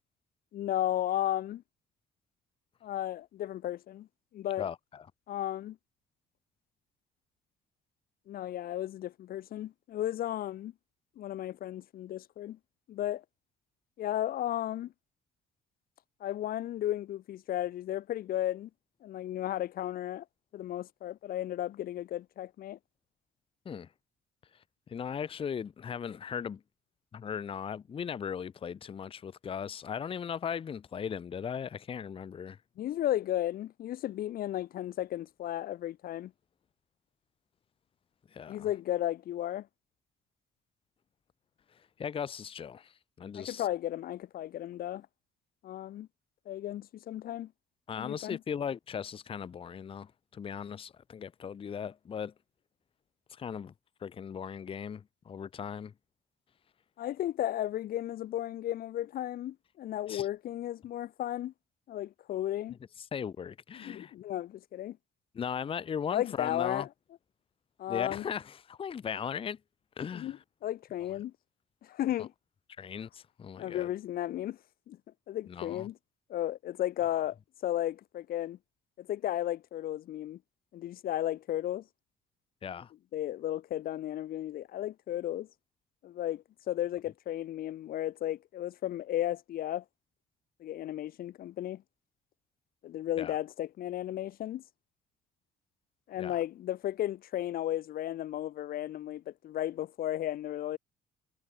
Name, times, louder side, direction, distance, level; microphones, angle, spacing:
voice 1, 0.5-1.6 2.8-4.1 4.3-4.7 5.3-5.8 8.3-10.7 11.2-12.6 12.9-13.2 14.0-14.9 16.2-18.7 19.0-20.2 20.5-22.8 32.8-36.3 38.5-39.7 43.4-45.1 45.6-46.1 46.5-47.5 48.0-48.4 57.0-61.5 61.9-62.8 63.8-65.0 66.1-66.9 67.8-68.2 70.1-70.4 70.6-71.3 71.8-72.3 73.6-74.6 74.9-75.0 75.3-76.0 76.3-78.6 79.0-80.4 80.7-81.8 83.1-85.5 86.0-89.8 90.6-91.8 92.8-94.6 96.1-100.8, left 12 dB, 60° left, 1.0 m, -34 dB
voice 2, 4.6-5.1 23.6-23.9 24.9-26.6 27.1-32.6 38.3-38.7 41.7-43.7 47.9-52.3 53.3-53.7 54.0-55.9 60.1-60.3 63.0-64.1 65.3-66.9 67.9-69.6 70.0-70.4 72.2-72.3 72.8-73.9 75.5-75.9 82.6-82.9 93.2-93.4 96.2-96.4, left 7 dB, 35° left, 0.8 m, -38 dB
cardioid pair, 110°, 17 cm